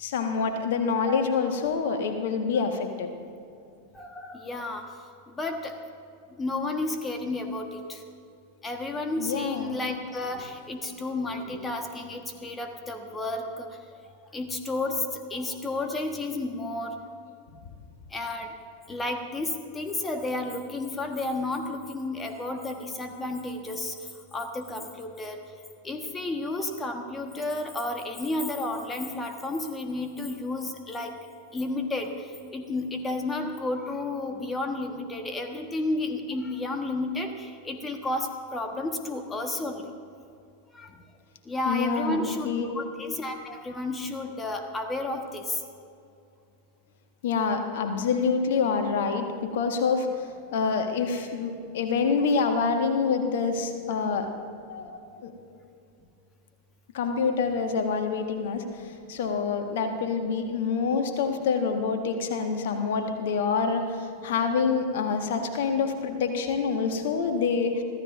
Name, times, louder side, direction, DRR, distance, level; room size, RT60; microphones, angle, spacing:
voice 1, 0.0-3.1 9.2-9.8 41.6-42.8 47.2-50.1 50.5-54.3 54.7-55.3 56.9-67.8, left 5 dB, 55° left, 5 dB, 1.6 m, -27 dB
voice 2, 3.9-4.8 5.3-5.7 6.4-8.0 8.6-13.7 14.3-17.0 18.1-18.5 18.9-23.9 24.3-25.4 25.8-31.1 31.5-32.1 32.5-39.9 40.7-40.9 41.5-45.6, left 2 dB, 15° left, 4 dB, 1.5 m, -32 dB
25.0 x 15.0 x 2.7 m, 2.5 s
figure-of-eight pair, 90°, 0 cm